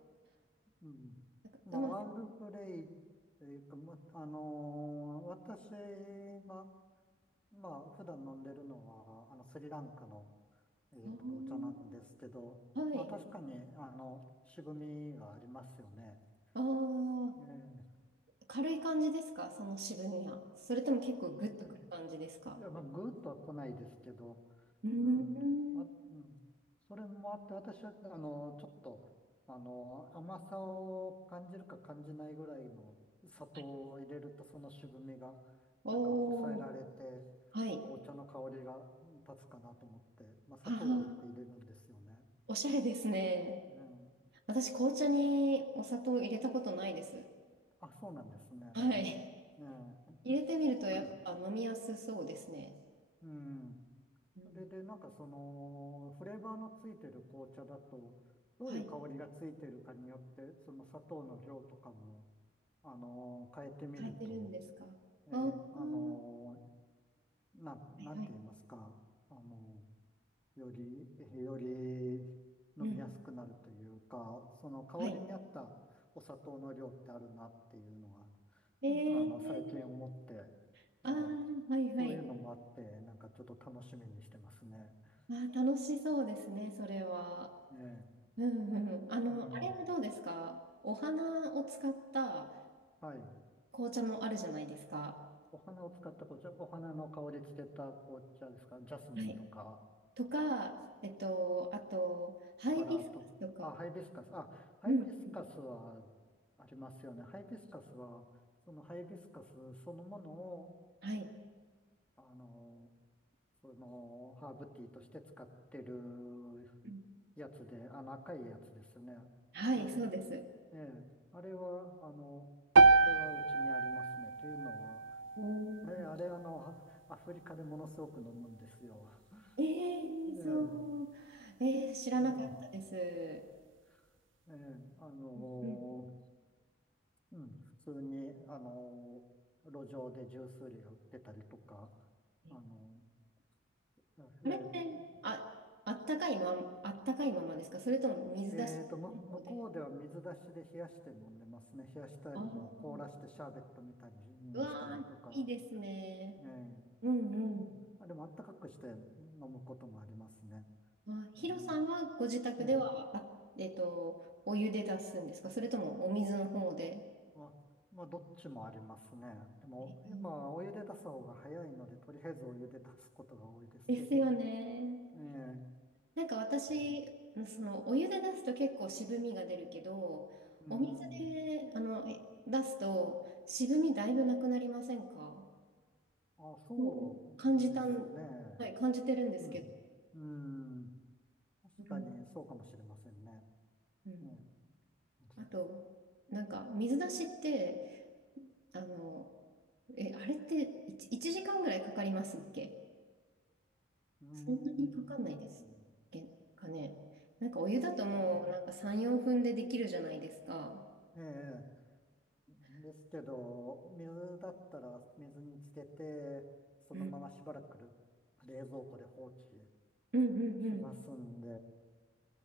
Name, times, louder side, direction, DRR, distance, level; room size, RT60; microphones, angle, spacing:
voice 1, 0.8-1.2 1.6-2.9 3.4-6.7 7.5-10.3 10.9-12.6 12.9-16.2 17.4-17.8 21.4-21.8 22.6-24.4 25.0-25.3 25.7-26.4 26.9-29.0 29.5-32.9 33.2-35.4 35.9-37.2 37.8-42.2 43.7-44.1 47.8-48.8 49.6-50.2 50.9-51.1 53.2-53.8 54.4-58.1 58.6-62.3 62.8-64.5 65.3-66.6 67.5-69.0 69.3-69.9 70.6-72.3 72.8-80.5 81.0-81.4 82.0-85.2 87.7-88.1 89.3-89.7 93.0-93.4 95.5-99.8 102.7-103.2 103.6-106.1 106.6-108.2 108.7-110.7 112.2-112.9 113.6-116.7 117.4-119.3 119.7-119.9 120.7-121.1 121.3-122.5 123.0-125.2 125.8-129.6 130.3-130.9 132.1-132.5 133.9-134.0 134.5-136.1 137.3-137.5 137.9-139.2 139.6-141.9 142.5-143.0 144.2-145.2 148.5-155.5 156.4-156.9 157.6-157.7 158.0-160.7 161.3-161.7 162.6-162.7 167.3-167.5 167.9-174.2 175.1-175.6 176.7-176.8 180.6-181.2 186.4-188.6 189.4-189.6 190.1-190.9 191.9-193.4 194.2-194.5 195.2-195.4 204.2-205.8 208.1-208.4 211.1-211.7 212.5-216.5 216.9-217.9 218.4-219.7 220.7-221.6, equal, 5° left, 3 dB, 2.2 m, -48 dB
voice 2, 11.0-11.8 12.8-13.1 16.5-17.4 18.5-20.4 20.7-21.6 21.9-22.6 24.8-25.8 35.8-36.6 37.5-37.8 40.6-41.1 42.5-43.6 44.5-47.3 48.7-49.2 50.2-52.7 54.4-54.7 58.7-58.9 64.0-64.9 65.3-66.2 68.1-68.3 72.8-73.0 75.0-75.2 78.8-79.8 81.0-82.2 85.3-87.5 88.4-92.5 93.7-95.2 99.2-99.3 100.2-100.8 101.0-103.1 103.4-103.7 104.9-105.3 111.0-111.3 116.8-117.0 119.5-120.5 125.4-125.9 129.6-132.5 132.7-133.4 135.4-135.8 142.4-142.6 144.4-145.0 145.2-145.5 145.9-148.7 149.3-149.4 152.4-153.0 154.5-155.0 155.3-156.4 157.0-157.7 161.1-163.3 163.6-167.0 170.0-170.3 173.9-175.0 176.2-180.3 180.7-183.2 183.5-185.5 186.8-187.1 187.4-188.1 188.6-189.6 191.9-192.1 194.1-194.4 195.4-195.8 196.3-198.0 198.4-199.3 199.9-202.7 204.5-205.5 206.1-206.3 206.6-207.0 207.4-210.8 216.9-217.1 220.1-220.9, right 1 dB, 55° right, 4 dB, 1.9 m, -36 dB
sound 1, 122.8-126.9, right 3 dB, 85° right, 0.7 m, -29 dB
23.5 x 22.5 x 7.9 m, 1.5 s
head